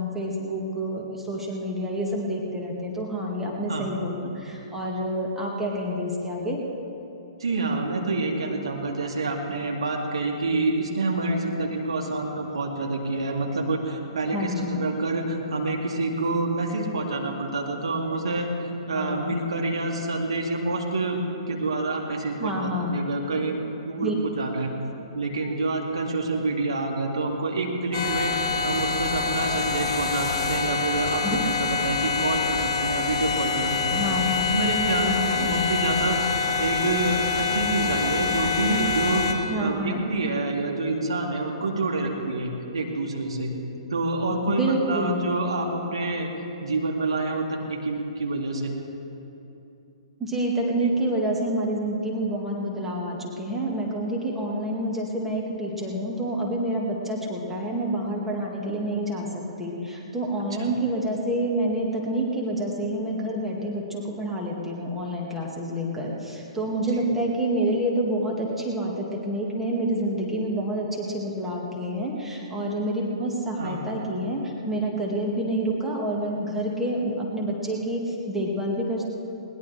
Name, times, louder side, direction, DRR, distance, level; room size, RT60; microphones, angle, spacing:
voice 1, 0.0-6.6 14.3-14.9 18.9-19.3 22.4-23.0 24.0-24.1 31.2-31.4 33.9-34.5 35.0-35.5 39.5-40.0 44.5-45.2 50.2-79.0, right 1 dB, 5° right, -3 dB, 2.1 m, -28 dB
voice 2, 7.4-18.5 18.9-21.2 21.5-23.6 23.9-24.7 25.1-34.0 34.5-36.2 36.6-43.5 43.9-46.3 46.6-48.7 60.6-60.7 73.6-73.8, right 2 dB, 65° right, 0 dB, 2.2 m, -27 dB
sound 1, 27.9-39.3, left 5 dB, 30° left, 2.0 m, -26 dB
21.0 x 19.5 x 3.4 m, 2.9 s
figure-of-eight pair, 120°, 3 cm